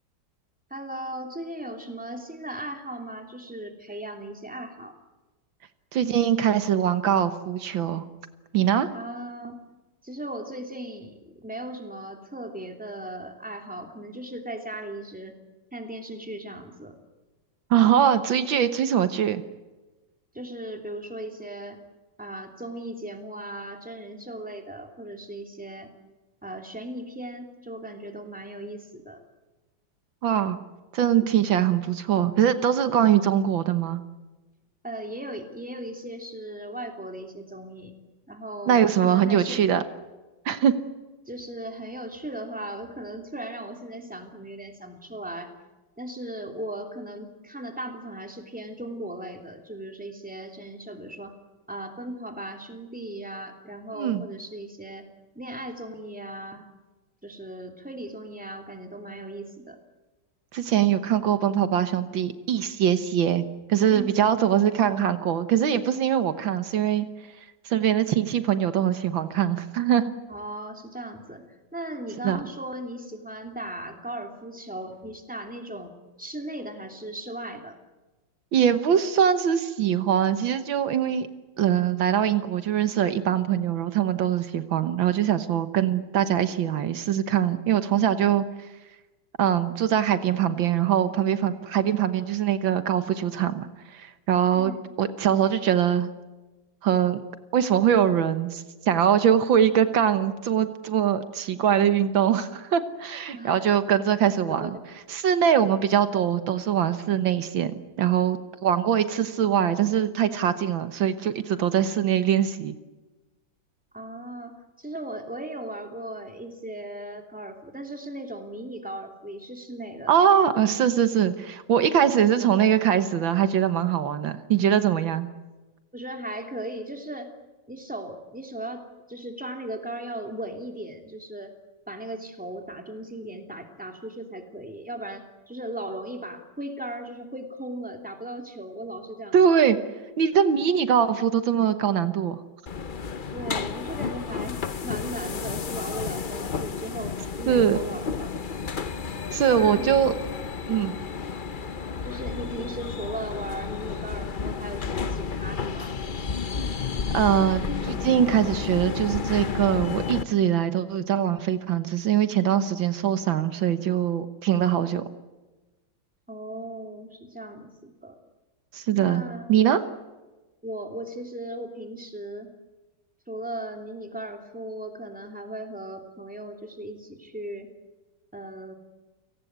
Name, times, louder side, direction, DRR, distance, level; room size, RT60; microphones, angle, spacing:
voice 1, 0.7-5.0 8.9-9.6 10.0-15.4 15.7-17.0 20.3-21.8 22.2-25.9 26.4-29.2 34.8-37.9 38.3-39.6 41.3-45.5 46.0-51.4 51.7-55.1 55.3-56.7 57.2-59.8 63.9-64.3 70.3-77.8 94.5-94.8 103.3-103.7 104.5-104.7 113.9-120.1 125.9-127.3 127.7-131.5 131.9-139.4 143.3-148.3 149.5-149.9 152.0-156.0 166.3-168.2 168.9-169.5 170.6-172.5 173.3-177.7 178.3-178.7, right 1 dB, 5° right, 5 dB, 2.8 m, -37 dB
voice 2, 5.9-8.1 8.5-8.9 17.7-19.4 30.2-30.6 30.9-34.0 38.7-39.8 40.5-40.7 54.0-54.2 60.5-63.4 63.7-67.1 67.7-70.0 72.2-72.4 78.5-81.3 81.6-88.4 89.4-93.7 93.9-94.7 95.0-96.1 96.8-97.2 97.5-104.7 105.1-112.7 120.1-125.3 139.3-139.8 140.2-142.4 147.5-147.8 149.3-150.1 150.7-151.0 157.1-165.0 168.7-169.2 169.5-169.8, right 9 dB, 80° right, 11 dB, 1.9 m, -22 dB
sound 1, 142.7-160.2, left 5 dB, 50° left, 0.6 m, -31 dB
30.0 x 18.5 x 8.1 m, 1.2 s
omnidirectional pair, 2.1 m